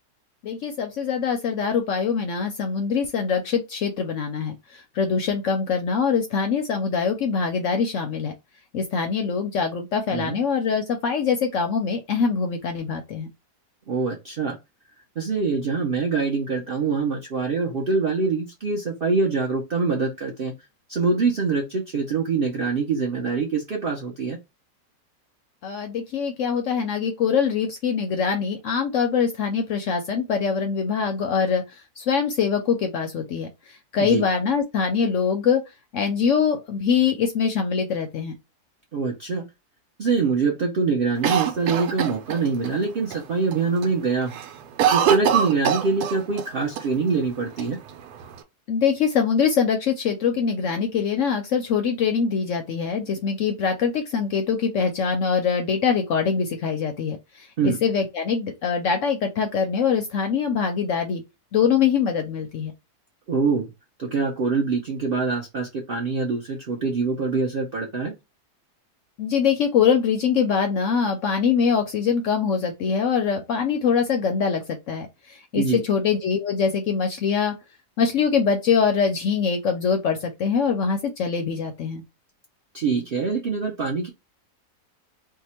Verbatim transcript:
देखिए, सबसे ज़्यादा असरदार उपायों में ना समुद्री संरक्षित क्षेत्र बनाना है, प्रदूषण कम करना और स्थानीय समुदायों की भागीदारी शामिल है। स्थानीय लोग जागरूकता हुँ। फैलाने और सफाई जैसे कामों में अहम भूमिका निभाते हैं। ओह! अच्छा। वैसे जहाँ मैं गाइडिंग करता हूँ, वहाँ मछुआरे और होटल वाले रीफ्स की सफाई और जागरूकता में मदद करते हैं। समुद्री संरक्षित क्षेत्रों की निगरानी की ज़िम्मेदारी किसके पास होती है? अ, देखिए क्या होता है ना कि कोरल रीफ्स की निगरानी आमतौर पर स्थानीय प्रशासन, पर्यावरण विभाग और स्वयं सेवकों के पास होती है। कई जी। बार ना स्थानीय लोग, एन जी ओ भी इसमें सम्मिलित रहते हैं। ओह! अच्छा। वैसे मुझे अब तक तो निगरानी में हिस्सा लेने का मौका नहीं मिला, लेकिन सफाई अभियानों में गया हूँ। इस तरह की निगरानी के लिए क्या कोई खास ट्रेनिंग लेनी पड़ती है? देखिए, समुद्री संरक्षित क्षेत्रों की निगरानी के लिए ना अक्सर छोटी ट्रेनिंग दी जाती है, जिसमें कि प्राकृतिक संकेतों की पहचान और डेटा रिकॉर्डिंग भी सिखाई जाती है। हुँ। इससे वैज्ञानिक अ, डाटा इकट्ठा करने और स्थानीय भागीदारी दोनों में ही मदद मिलती है। ओह! तो क्या कोरल ब्लीचिंग के बाद आसपास के पानी या दूसरे छोटे जीवों पर भी असर पड़ता है? जी देखिए, कोरल ब्लीचिंग के बाद ना पानी में ऑक्सीजन कम हो सकती है और पानी थोड़ा-सा गंदा लग सकता है। इससे जी। छोटे जीव जैसे कि मछलियाँ मछलियों के बच्चे और झींगे कमज़ोर पड़ सकते हैं और वहाँ से चले भी जाते हैं। ठीक है, लेकिन अगर पानी की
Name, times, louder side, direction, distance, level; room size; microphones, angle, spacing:
voice 1, 0.4-8.3 8.7-13.3 25.6-31.6 32.0-35.6 35.9-38.3 48.7-61.2 61.5-62.7 69.2-77.5 78.0-82.0, left 6 dB, 65° left, 0.8 m, -23 dB
voice 2, 13.9-14.6 15.2-20.5 20.9-24.4 34.0-34.2 38.9-39.5 40.0-44.4 44.9-47.8 57.6-57.8 63.3-63.7 64.0-68.1 75.5-75.8 82.7-84.1, right 4 dB, 60° right, 0.6 m, -24 dB
Cough, 41.2-42.7 43.1-43.2 43.5-43.9 44.2-46.5 46.8-46.9 47.6-48.4, right 9 dB, 80° right, 1.1 m, -23 dB
2.8 x 2.2 x 4.2 m
omnidirectional pair, 1.7 m